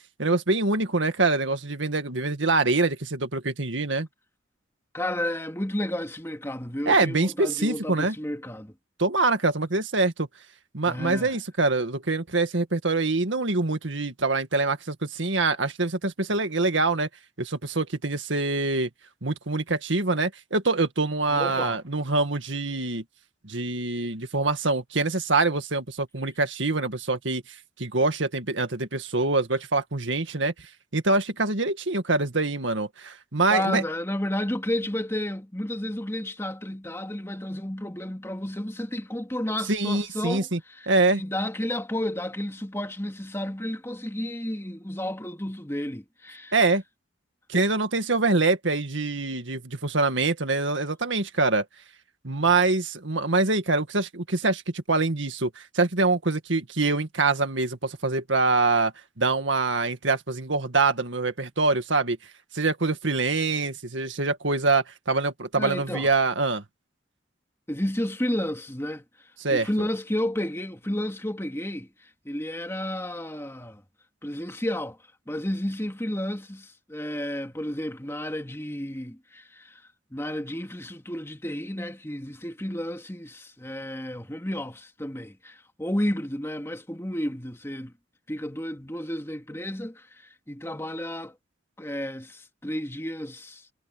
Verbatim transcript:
É um negócio bem único, né, cara? Negócio de venda, de venda de lareira, de aquecedor, pelo que eu entendi, né? Cara, é muito legal esse mercado, viu? Eu É, tenho bem vontade de voltar específico, para né? esse mercado. Tomara, cara, tomara que dê certo. Ma- Mas, é É. isso, cara. Eu tô querendo criar esse repertório aí. Não ligo muito de trabalhar em telemarketing, essas coisas assim. A- Acho que deve ser até uma experiência le- legal, né? Eu sou uma pessoa que tende a ser muito comunicativa, né? Eu tô, eu tô Opa! numa, num ramo de, de, de formação que é necessário você ser uma pessoa comunicativa, né? Uma pessoa que, que gosta de atender, atender pessoas, gosta de falar com gente, né? Então, acho que casa direitinho, cara, isso daí, mano. Mas, mas Casa, na verdade, o cliente vai ter. Muitas vezes o cliente está atritado, ele vai trazer um problema para você. Você tem que contornar a sim, sim, situação sim. É. e dar aquele apoio, dar aquele suporte necessário para ele conseguir usar o produto dele. É, querendo ou não, tem esse overlap aí de, de, de funcionamento, né? Exa- Exatamente, cara. Mas, ma- mas aí, cara, o que você acha, o que você acha que, tipo, além disso, você acha que tem alguma coisa que, que eu em casa mesmo possa fazer pra dar uma, entre aspas, engordada no meu repertório, sabe? Seja coisa freelance, seja, seja coisa trabalhando, É, trabalhando via. então, Ah, existem os freelances, né? O certo. freelance que eu peguei, o freelance que eu peguei, ele era presencial, mas existem freelances, é, por exemplo, na área de na área de infraestrutura de T I, né, que existem freelances é, home office também, ou híbrido, né, é mais comum híbrido, você fica dois, duas vezes na empresa e trabalha é, três dias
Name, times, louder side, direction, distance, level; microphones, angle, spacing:
voice 1, 0.2-4.1 6.9-8.1 9.0-10.3 10.7-17.1 17.4-18.9 19.2-23.0 23.4-27.4 27.8-33.8 39.7-40.6 40.9-41.2 46.5-46.8 47.5-51.6 52.2-62.2 62.5-66.6 69.4-69.7, right 3 dB, 75° right, 1.9 m, -25 dB
voice 2, 4.9-8.7 10.8-11.3 21.3-21.8 33.5-46.5 65.5-66.1 67.7-73.8 74.2-75.0 75.3-87.9 88.3-91.3 91.8-93.7, left 1 dB, 15° left, 2.3 m, -32 dB
head